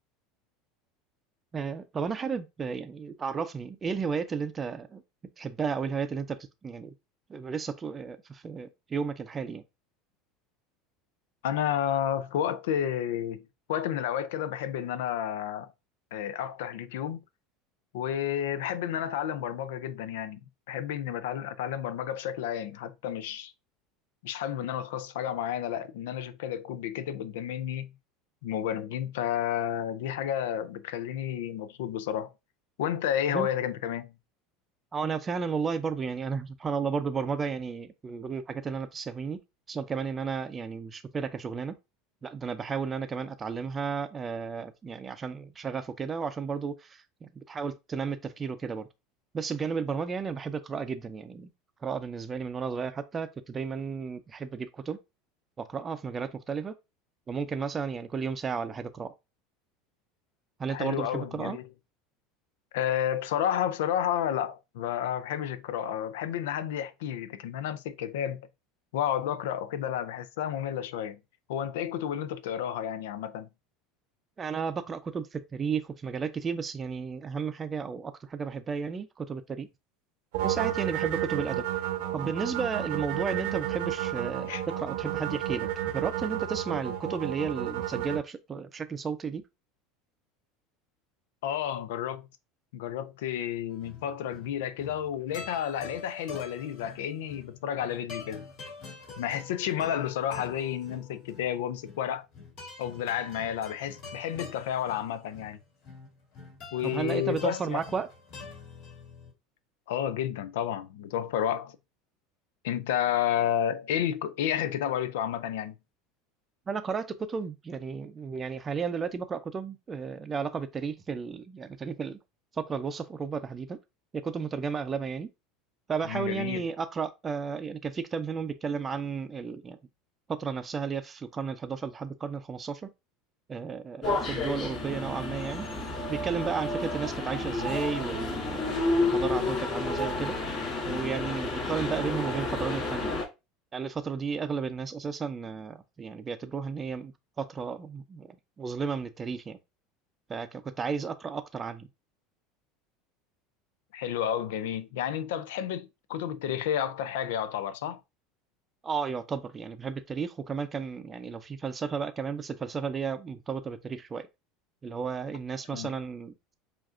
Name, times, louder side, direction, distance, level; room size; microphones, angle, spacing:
voice 1, 1.5-5.0 5.4-6.4 6.6-6.9 7.3-9.6 33.3-33.5 34.9-39.4 39.7-41.8 42.2-48.9 49.3-51.5 51.8-55.0 55.6-56.7 57.3-59.1 60.6-61.6 74.4-79.7 80.4-81.6 82.1-89.4 106.8-108.1 116.7-122.2 122.6-123.8 124.1-125.3 125.9-129.8 130.3-132.9 133.5-135.6 136.1-138.6 139.0-140.4 140.9-143.2 143.7-149.6 150.3-151.9 158.8-164.3 164.8-166.5, right 6 dB, 20° right, 0.5 m, -33 dB
voice 2, 11.4-15.7 16.1-17.2 17.9-20.4 20.7-23.5 24.2-27.9 28.4-32.3 32.8-34.1 60.7-61.6 62.7-68.5 68.9-71.2 71.5-73.5 84.5-84.6 91.4-92.2 92.7-98.5 99.2-102.3 102.8-105.6 106.7-107.8 109.9-111.8 112.6-115.7 126.0-126.6 153.9-158.0 165.7-165.9, left 10 dB, 85° left, 0.4 m, -31 dB
sound 1, 80.3-88.2, right 12 dB, 80° right, 0.8 m, -32 dB
sound 2, 93.7-109.3, left 4 dB, 55° left, 2.5 m, -46 dB
sound 3, 134.0-143.2, left 2 dB, 30° left, 2.8 m, -31 dB
7.3 x 2.6 x 2.5 m
supercardioid pair, 135°, 0 cm